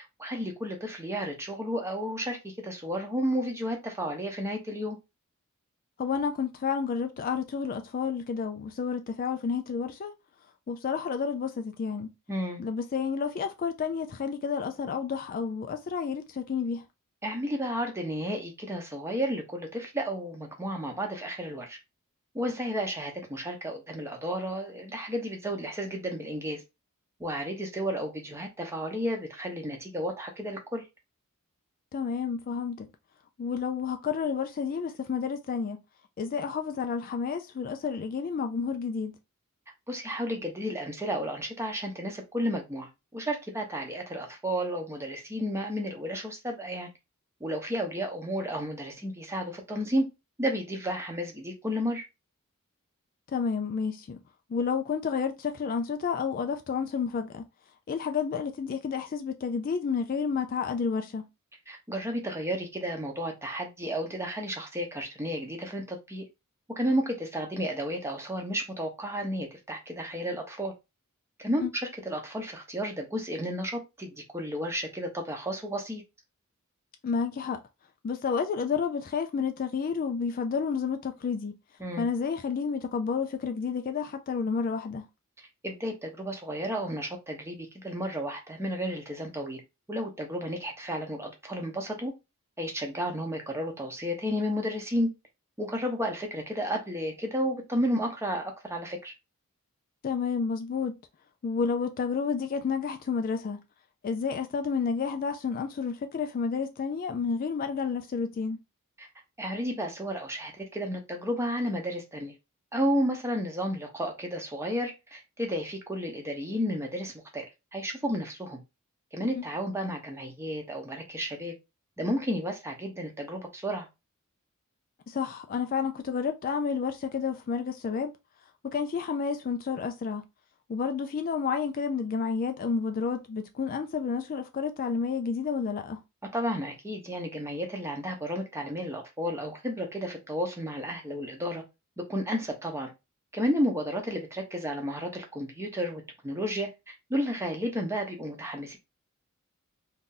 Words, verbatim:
وخلي كل طفل يعرض شغله أو شاركي كده صورهم وفيديوهات تفاعلية في نهاية اليوم. هو أنا كنت فعلًا جرّبت أعرض شغل الأطفال كده وصور التفاعل في نهاية الورشة، وبصراحة الإدارة اتبسطت يعني. مم. ل بس يعني لو في أفكار تانية تخلّي كده الأثر أوضح أو أسرع يا ريت تشاركيني بيها. اعملي بقى عرض نهائي كده صغير لكل طفل أو مجموعة مع بعض في آخر الورشة، ووزعي بقى شهادات مشاركة قدام الإدارة. ده الحاجات دي بتزود الإحساس جدا بالإنجاز، واعرضي صور أو فيديوهات تفاعلية بتخلي النتيجة واضحة كده للكل. تمام فهمتِك. ولو هاكرر الورشة دي بس في مدارس تانية، إزاي أحافظ على الحماس والأثر الإيجابي مع جمهور جديد؟ بصي حاولي تجددي الأمثلة أو الأنشطة عشان تناسب كل مجموعة، وشاركي بقى تعليقات الأطفال أو مدرسين ما- من الورش والسابقة يعني. ولو في أولياء أمور أو مدرسين بيساعدوا في التنظيم، ده بيضيف بقى حماس جديد كل مرة. تمام ماشي. ولو كنت غيّرت شكل الأنشطة أو أضفت عنصر مفاجأة، إيه الحاجات بقى اللي تدّي كده إحساس بالتجديد من غير ما تعقّد الورشة؟ جربي تغيري كده موضوع التحدي أو تدخلي شخصية كرتونية جديدة في التطبيق، وكمان ممكن تستخدمي أدوات أو صور مش متوقعة إن هي تفتح كده خيال الأطفال. كمان إمم. مشاركة الأطفال في اختيار ده جزء من النشاط، تدي كل ورشة كده طابع خاص وبسيط. معاكِ حق، بس أوقات الإدارة بتخاف من التغيير وبيفضّلوا النظام التقليدي، مم. فأنا إزاي أخلّيهم يتقبّلوا فكرة جديدة كده حتى لو لمرّة واحدة؟ ابدأي بتجربة صغيرة أو نشاط تجريبي كده لمرة واحدة من غير التزام طويل، ولو التجربة نجحت فعلا والأطفال انبسطوا هيتشجعوا إن هم يكرروا توصية تاني من مدرسين. وجربوا بقى الفكرة كده قبل كده وبتطمنهم أكتر أكتر على فكرة. تمام مضبوط. ولو التجربة دي كانت نجحت في مدرسة، إزاي أستخدم النجاح ده عشان أنشر الفكرة في مدارس تانية من غير ما أرجع لنفس الروتين؟ اعرضي بقى صور أو شهادات كده من التجربة على مدارس تانية، أو مثلا نظام لقاء كده صغير تدعي فيه كل الإداريين من مدارس مختلفة هيشوفوا بنفسهم. كمان إمم. التعاون بقى مع جمعيات أو مراكز شباب، ده ممكن يوسع جدا التجربة بسرعة. صح، أنا فعلًا كنت جرّبت أعمل ورشة كده في مركز شباب، وكان في حماس وانتشار أسرع، وبرضه في نوع معين كده من الجمعيات أو المبادرات بتكون أنسب لنشر الأفكار التعليمية الجديدة والّا لأ؟ اه طبعا أكيد، يعني الجمعيات اللي عندها برامج تعليمية للأطفال أو خبرة كده في التواصل مع الأهل والإدارة بتكون أنسب طبعا. كمان المبادرات اللي بتركز على مهارات الكمبيوتر والتكنولوجيا، دول غالبا بقى بيبقوا متحمسين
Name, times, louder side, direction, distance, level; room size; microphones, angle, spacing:
voice 1, 0.0-5.0 12.3-12.6 17.2-21.8 22.3-26.6 27.2-30.8 39.9-46.9 47.4-50.1 50.4-52.0 61.7-66.3 66.7-70.7 71.4-76.0 81.8-82.1 85.6-89.6 89.9-92.1 92.6-95.1 95.6-99.1 109.0-109.1 109.4-112.3 112.7-117.5 117.7-118.6 119.1-121.5 122.0-123.9 136.3-141.6 142.0-142.9 143.3-148.8, equal, 10° right, 0.7 m, -32 dB
voice 2, 6.0-10.1 10.7-12.1 12.6-16.9 31.9-32.9 33.4-35.8 36.2-39.2 53.3-54.2 54.5-57.4 57.9-61.3 71.6-71.7 77.0-77.6 78.0-81.5 82.0-85.1 100.0-100.9 101.4-103.6 104.0-108.6 119.4-119.5 125.1-128.1 128.6-130.2 130.7-136.0, left 6 dB, 40° left, 0.3 m, -30 dB
2.7 x 2.5 x 3.7 m
head